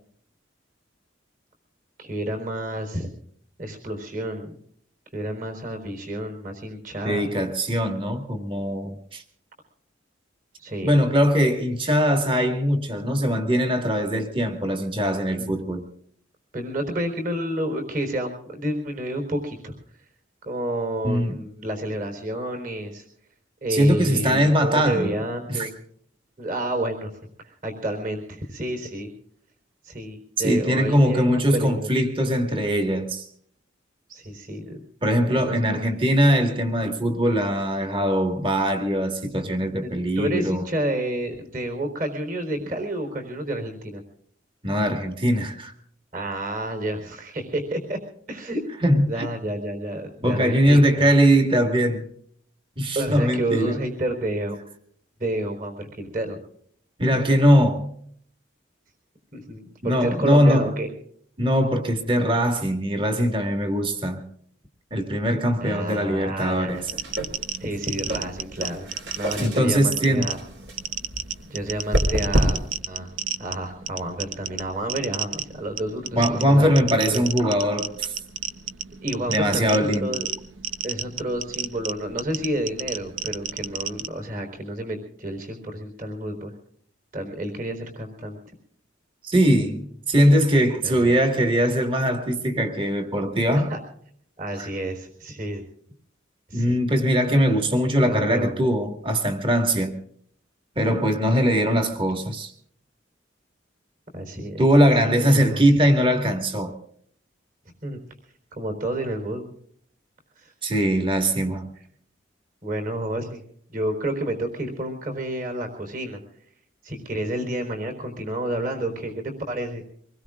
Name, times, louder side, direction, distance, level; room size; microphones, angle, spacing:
voice 1, 2.0-3.1 3.6-4.6 5.1-7.3 10.6-10.9 15.3-15.6 16.5-19.7 20.4-23.1 23.6-25.7 26.4-27.1 27.4-29.1 29.8-31.9 34.1-34.8 35.3-36.0 39.8-44.0 46.1-48.0 48.3-48.6 49.1-51.1 52.9-54.6 55.2-56.4 59.3-60.9 65.6-66.8 67.6-68.9 69.2-70.4 71.4-73.1 73.4-76.8 77.1-77.2 79.0-80.3 80.8-86.5 87.1-88.4 90.8-91.2 93.5-93.8 94.4-95.6 96.5-96.8 98.0-98.6 104.1-104.6 105.0-105.6 107.8-108.0 108.5-109.5 110.4-110.5 112.6-113.4 113.7-116.2 116.8-119.8, right 1 dB, 45° right, 4.1 m, -30 dB
voice 2, 7.1-9.2 10.8-15.8 21.0-21.4 23.7-25.2 25.5-25.7 30.4-33.3 35.0-40.7 44.6-45.7 48.8-49.3 50.2-52.1 52.8-53.8 57.0-57.9 59.8-60.7 61.4-64.2 64.9-66.9 69.4-70.3 76.2-78.2 79.3-80.2 89.2-93.7 94.6-94.7 96.5-100.0 100.8-102.5 104.6-106.7 110.6-111.7, equal, 25° right, 1.9 m, -21 dB
sound 1, 66.7-72.8, equal, 65° right, 4.4 m, -28 dB
sound 2, 66.9-84.1, right 8 dB, 85° right, 1.1 m, -33 dB
25.0 x 20.5 x 2.5 m
head